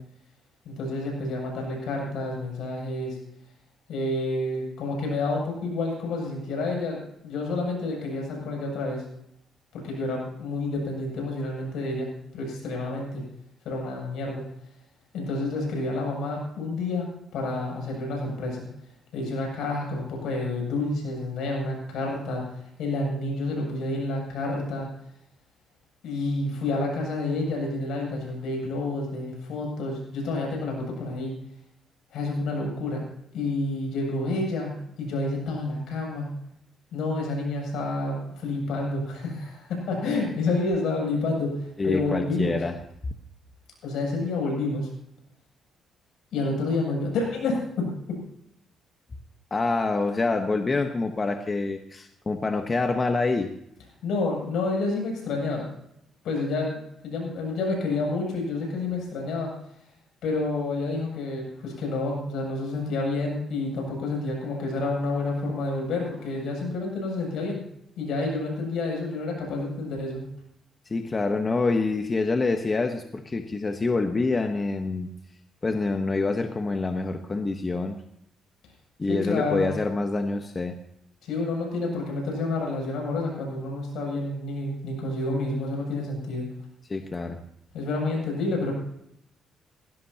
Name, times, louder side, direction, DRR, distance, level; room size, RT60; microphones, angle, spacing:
voice 1, 0.7-3.2 3.9-9.0 9.7-13.2 13.6-14.5 15.1-18.6 19.1-22.5 22.8-24.9 26.0-31.4 32.1-33.1 33.3-34.7 35.0-36.3 36.9-42.6 43.8-44.9 46.3-47.9 54.0-55.7 56.2-59.5 60.2-67.6 68.0-70.2 79.1-79.7 81.2-86.5 87.7-88.7, left 2 dB, 80° left, -1 dB, 7.5 m, -29 dB
voice 2, 41.8-42.8 49.5-53.5 70.9-75.1 75.6-78.0 79.0-80.8 86.9-87.4, left 3 dB, 30° left, 6 dB, 1.1 m, -26 dB
20.0 x 15.5 x 2.9 m, 0.75 s
cardioid pair, 90°, 0 cm